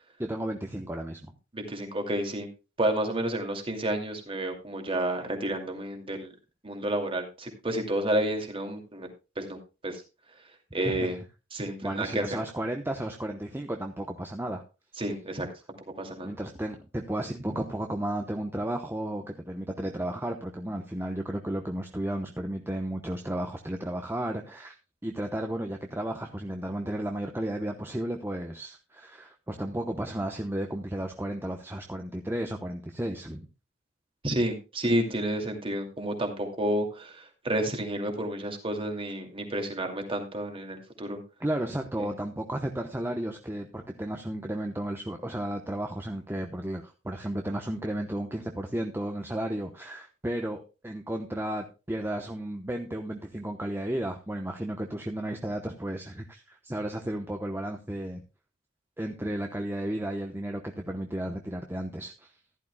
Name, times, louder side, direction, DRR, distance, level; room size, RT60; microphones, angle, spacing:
voice 1, 0.2-1.3 10.8-11.2 11.8-14.6 16.2-24.7 25.0-33.5 41.4-58.2 59.0-62.3, right 1 dB, 10° right, 4 dB, 0.9 m, -33 dB
voice 2, 1.5-2.5 2.8-6.3 6.6-9.1 9.4-9.6 9.8-10.0 10.7-11.2 11.5-12.2 15.0-15.5 16.0-16.3 34.2-41.2 42.0-42.1, right 1 dB, 30° right, 4 dB, 2.5 m, -30 dB
15.0 x 11.5 x 2.2 m, 0.30 s
head